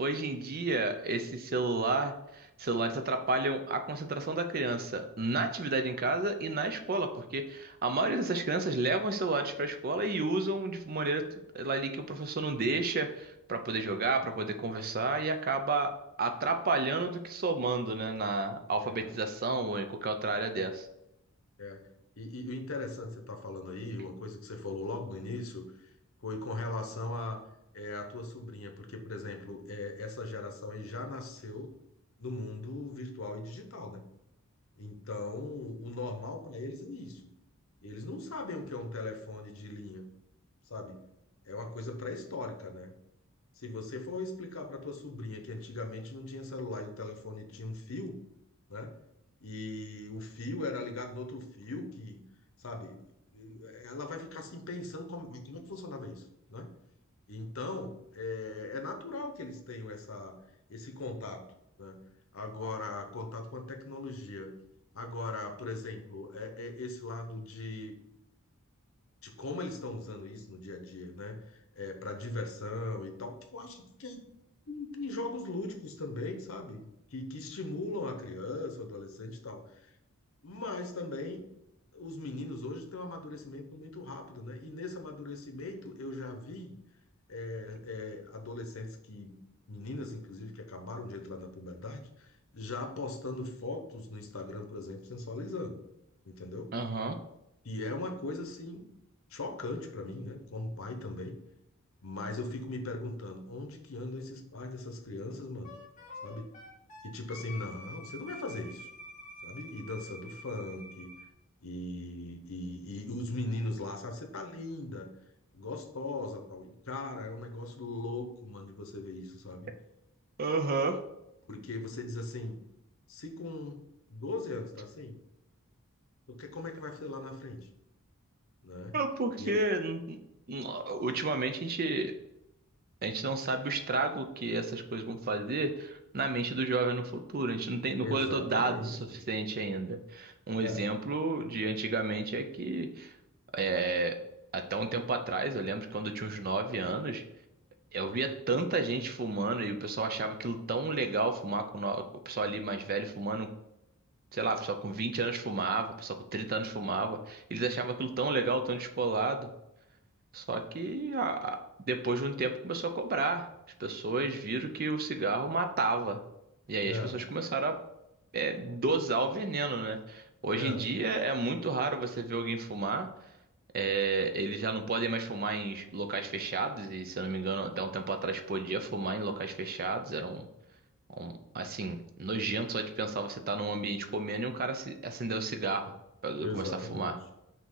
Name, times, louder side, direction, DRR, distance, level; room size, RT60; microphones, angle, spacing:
voice 1, 0.0-20.9 96.7-97.2 120.4-121.0 128.9-130.2 130.5-132.1 133.0-143.1 143.5-144.2 144.5-147.2 147.9-153.5 154.3-159.5 160.3-161.6 161.9-163.5 163.8-166.2 166.7-167.8 168.3-173.1 173.7-180.5 181.2-185.9 186.2-187.1, right 3 dB, 45° right, 8 dB, 0.5 m, -31 dB
voice 2, 22.2-25.9 26.2-27.4 27.7-31.7 32.2-34.0 34.8-37.2 37.8-40.1 40.7-41.0 41.5-42.9 43.6-48.2 48.7-48.9 49.4-52.2 52.6-53.0 53.3-56.7 57.3-60.3 60.7-61.4 61.8-62.0 62.3-64.5 64.9-67.9 69.2-74.3 74.7-79.9 80.4-81.4 81.9-86.7 87.3-89.4 89.7-95.8 96.2-96.7 97.6-98.9 99.3-101.4 102.0-105.8 106.2-106.5 107.0-108.9 109.4-111.1 111.6-115.1 115.5-119.7 121.5-122.6 123.1-123.8 124.1-125.2 126.3-127.6 128.6-128.9 129.4-129.5 138.0-139.2 140.6-140.8 166.8-167.2 170.5-170.9 186.4-187.2, left 2 dB, 70° left, 5 dB, 0.9 m, -39 dB
Wind instrument woodwind instrument, 105.6-111.3, left 1 dB, 35° left, 1.3 m, -48 dB
6.0 x 2.9 x 5.4 m, 0.83 s
head